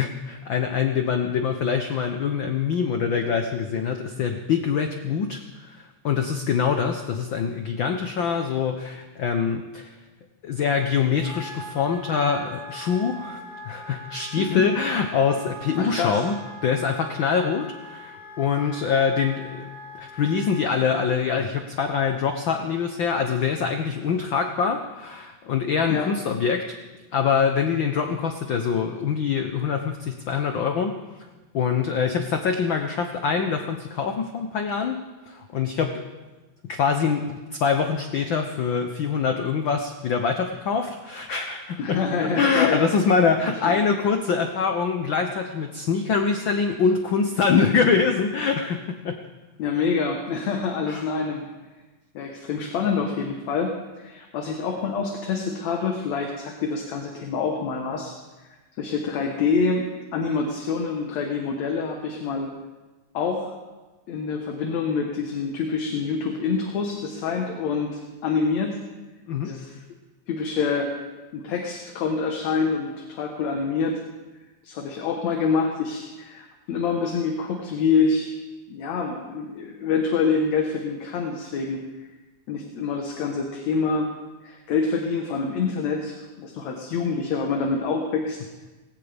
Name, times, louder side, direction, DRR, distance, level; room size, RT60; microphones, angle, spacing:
voice 1, 0.0-10.0 10.4-16.3 16.6-19.7 20.0-26.7 27.1-31.3 31.5-36.0 36.6-42.0 42.3-49.2 50.9-51.0 69.3-69.5, left 6 dB, 90° left, 5 dB, 1.0 m, -24 dB
Wind instrument woodwind instrument, 11.1-21.0, left 1 dB, 30° left, 6.9 m, -41 dB
voice 2, 15.7-16.2 25.9-26.1 41.8-42.8 43.6-43.7 49.6-51.4 52.1-58.1 58.8-59.9 60.1-62.5 63.1-63.5 64.1-68.8 69.4-69.8 70.3-70.9 71.3-74.0 74.6-78.4 78.7-82.1 82.5-84.1 84.4-88.4, left 5 dB, 70° left, 2 dB, 2.4 m, -26 dB
19.5 x 17.5 x 3.4 m, 1.2 s
omnidirectional pair, 3.4 m